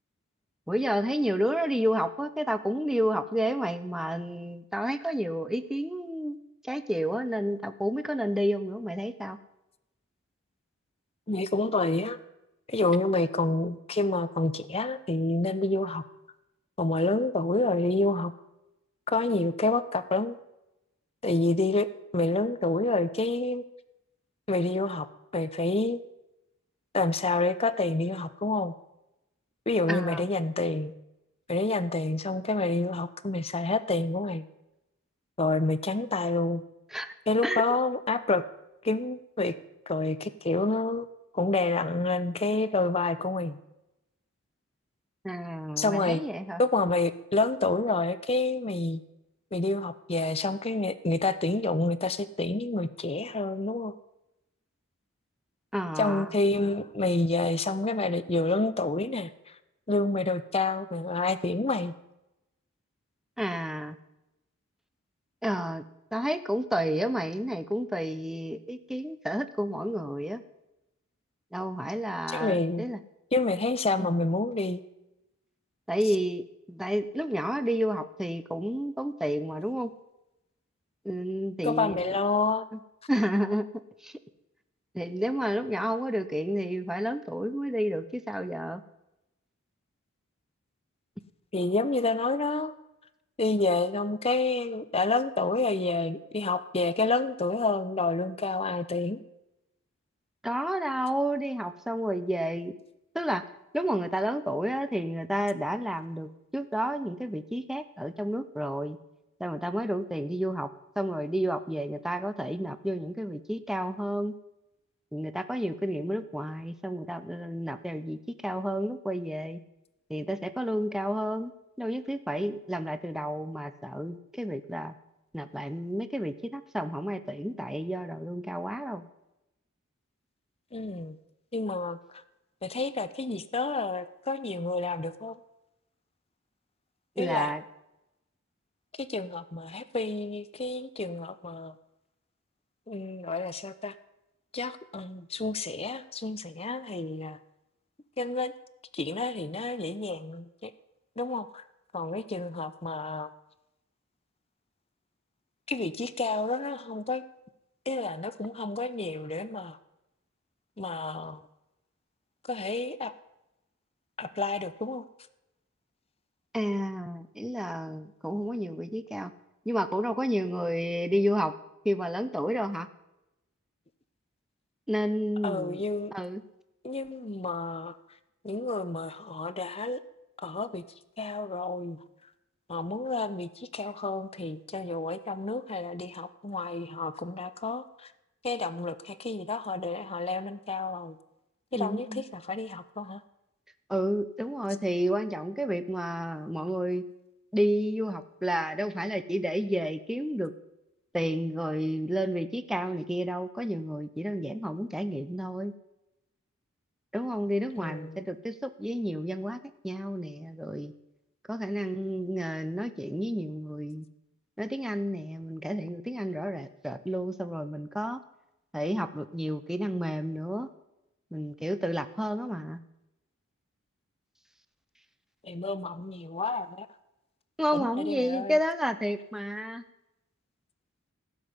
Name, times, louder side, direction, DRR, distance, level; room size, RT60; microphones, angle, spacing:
voice 1, 0.7-6.4 6.6-9.4 29.9-30.2 36.9-37.1 37.4-37.6 45.2-46.6 55.7-56.3 63.4-64.0 65.4-65.8 66.1-70.4 71.5-73.0 74.0-74.1 75.9-79.9 81.0-82.1 82.7-82.8 83.1-83.7 84.0-84.1 84.9-88.8 100.4-102.7 103.1-103.4 103.7-109.0 109.4-110.7 111.0-114.3 115.1-119.6 120.1-121.5 121.8-124.9 125.3-129.1 137.2-137.6 166.5-169.3 169.7-171.5 171.8-172.9 174.9-175.8 176.1-176.4 191.8-192.2 193.9-197.0 197.5-200.5 201.1-205.7 207.1-210.9 211.5-214.1 214.6-218.2 218.7-220.7 221.3-222.8 227.6-229.8, equal, ahead, 10 dB, 0.8 m, -31 dB
voice 2, 11.3-12.2 12.7-16.0 16.8-18.3 19.1-20.4 21.2-23.6 24.5-25.1 25.3-26.0 26.9-28.7 29.7-30.9 31.5-34.5 35.4-36.6 37.3-38.4 38.8-39.5 39.9-41.1 41.3-43.6 45.8-46.2 46.6-49.0 49.5-53.9 56.0-59.6 59.9-61.9 72.3-72.8 73.3-74.8 81.6-82.7 91.5-92.7 93.4-99.2 130.7-131.2 131.5-132.2 132.6-135.4 137.2-137.5 139.0-141.7 142.9-143.9 144.5-147.4 148.2-148.5 148.9-150.7 151.2-151.6 151.9-153.3 155.7-157.2 157.9-159.8 160.8-161.4 162.5-163.1 164.2-165.0 175.4-176.1 176.8-178.0 178.4-180.0 180.4-180.8 181.2-182.0 182.7-188.1 188.4-191.2 191.7-193.2 207.8-208.2 225.4-226.9 227.7-228.6, left 3 dB, 30° left, 14 dB, 0.8 m, -29 dB
16.5 x 7.4 x 9.7 m, 0.90 s
head